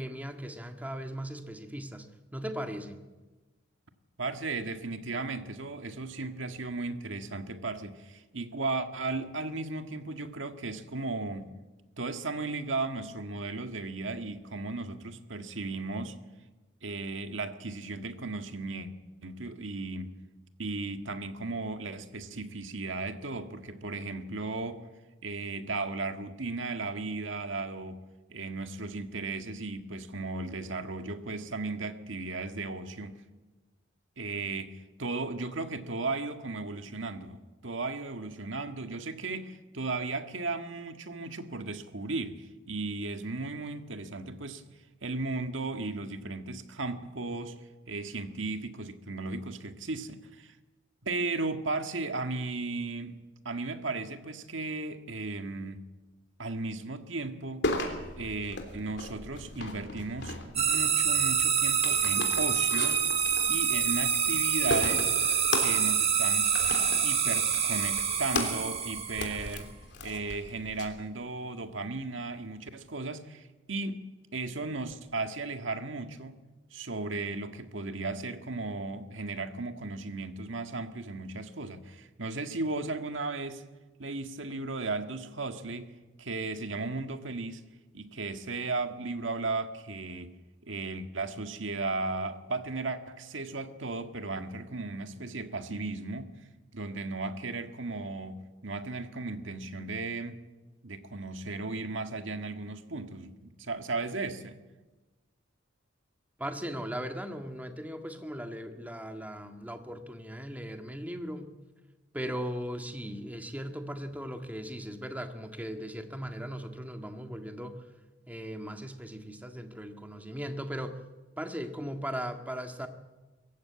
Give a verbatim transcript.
que sean cada vez más especificistas, ¿no te parece? Parce, definitivamente, eso, eso siempre ha sido muy interesante, parce. Igual al, al mismo tiempo yo creo que es como, todo está muy ligado a nuestros modelos de vida y cómo nosotros percibimos eh, la adquisición del conocimiento y, y también como la especificidad de todo, porque por ejemplo, eh, dado la rutina de la vida, dado eh, nuestros intereses y pues como el desarrollo pues también de actividades de ocio, eh, todo, yo creo que todo ha ido como evolucionando, todo ha ido evolucionando. Yo sé que todavía queda mucho, mucho por descubrir y es muy, muy interesante pues el mundo y los diferentes campos eh, científicos y tecnológicos que existen. Pero, parce, a mí, a mí me parece pues que eh, al mismo tiempo eh, nosotros invertimos mucho, mucho tiempo en ocio y en actividades que nos están hiper conectando, hiper eh, generando dopamina y muchas cosas, y eso nos hace alejar mucho sobre lo que podría ser como generar como conocimientos más amplios en muchas cosas. No sé si vos alguna vez leíste el libro de Aldous Huxley que se llama Un Mundo Feliz, y que ese libro hablaba que eh, la sociedad va a tener acceso a todo, pero va a entrar como una especie de pasivismo donde no va a querer como, no va a tener como intención de, de conocer o ir más allá en algunos puntos. ¿Sabes de este? Parce, no, la verdad no, no he tenido pues como la, la, la, la oportunidad de leerme el libro, pero sí, es cierto, parce, todo lo que decís, es verdad, como que de cierta manera nosotros nos vamos volviendo eh, más especificistas dentro del conocimiento, pero parce, como para, para estar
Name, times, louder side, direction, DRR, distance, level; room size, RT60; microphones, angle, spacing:
voice 1, 0.0-3.0 106.4-111.5 112.1-117.8 118.3-121.0 121.4-122.9, equal, 10° right, 5 dB, 1.8 m, -38 dB
voice 2, 4.2-11.5 12.0-16.2 16.8-18.9 19.2-20.1 20.6-24.8 25.2-28.0 28.3-33.2 34.2-44.6 45.0-47.6 47.9-50.5 51.0-53.2 53.5-55.8 56.4-57.7 58.2-63.0 63.5-65.1 65.6-66.6 67.0-69.7 70.0-76.3 76.7-83.6 84.0-85.9 86.2-87.6 87.9-90.3 90.6-96.3 96.7-98.4 98.6-100.4 100.8-104.6, right 3 dB, 75° right, 7 dB, 1.8 m, -35 dB
sound 1, 57.6-70.8, left 2 dB, 65° left, 3.4 m, -37 dB
sound 2, 60.6-69.5, right 7 dB, 30° right, 1.8 m, -27 dB
23.5 x 15.0 x 8.7 m, 1.2 s
head